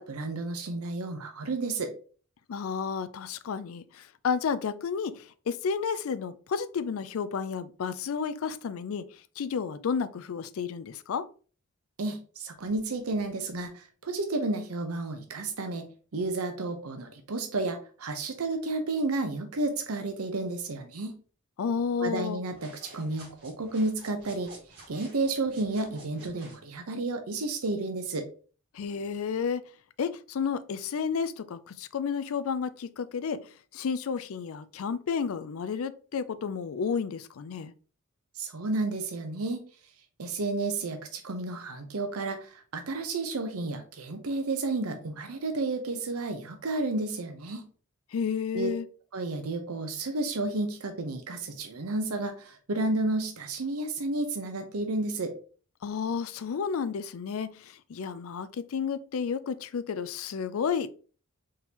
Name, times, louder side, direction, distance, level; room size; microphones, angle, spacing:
voice 1, 0.0-1.9 12.0-15.9 16.1-21.1 22.0-24.5 24.9-28.3 38.4-39.6 40.2-47.7 48.5-48.7 49.1-55.3, right 2 dB, 85° right, 0.7 m, -31 dB
voice 2, 2.5-11.3 21.6-22.4 28.7-29.6 30.0-37.7 48.1-48.9 55.8-60.9, left 6 dB, 70° left, 0.4 m, -31 dB
sound 1, 22.5-26.6, right 2 dB, 55° right, 1.9 m, -50 dB
4.2 x 3.7 x 2.9 m
head